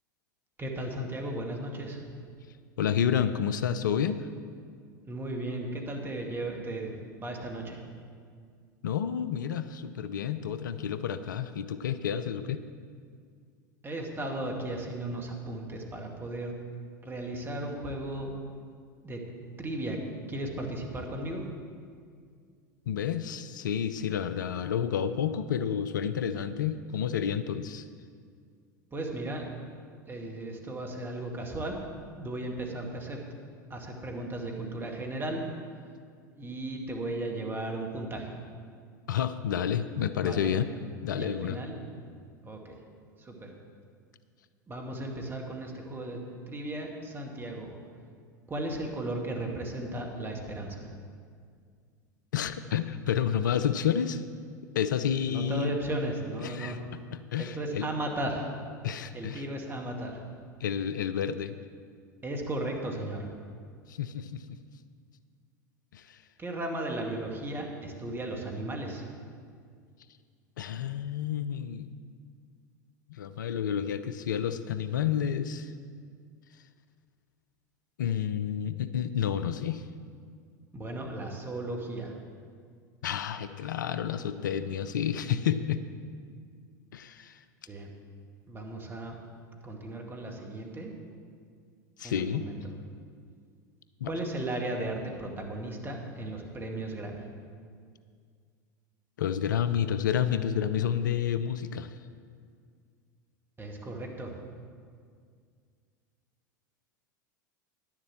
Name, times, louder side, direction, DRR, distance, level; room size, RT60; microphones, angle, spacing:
voice 1, 0.6-2.0 5.1-6.9 7.2-7.8 13.8-16.5 17.0-18.3 19.0-19.2 19.6-20.0 20.3-21.5 28.9-29.5 30.1-31.8 32.2-33.2 33.7-35.4 36.4-38.4 40.2-40.6 41.2-41.8 42.4-42.7 43.2-43.5 44.7-46.2 46.5-47.8 48.5-50.9 55.3-56.8 57.4-58.5 59.1-60.2 62.2-63.3 66.4-69.0 80.7-82.1 87.7-87.9 88.5-89.2 89.6-90.9 92.0-92.6 94.0-97.2 103.6-104.3, right 1 dB, 20° right, 1 dB, 2.0 m, -35 dB
voice 2, 2.8-4.2 8.8-12.6 22.9-27.9 39.1-40.7 41.0-41.6 52.3-54.2 54.7-55.7 56.4-57.9 58.8-59.5 60.6-61.5 63.9-64.4 65.9-66.2 70.6-71.9 73.1-75.7 78.0-79.8 83.0-85.8 86.9-87.4 92.0-92.5 94.0-94.1 99.2-101.9, left 8 dB, 75° left, 12 dB, 0.5 m, -30 dB
10.5 x 7.3 x 7.5 m, 2.1 s
hypercardioid pair, 85°, 10 cm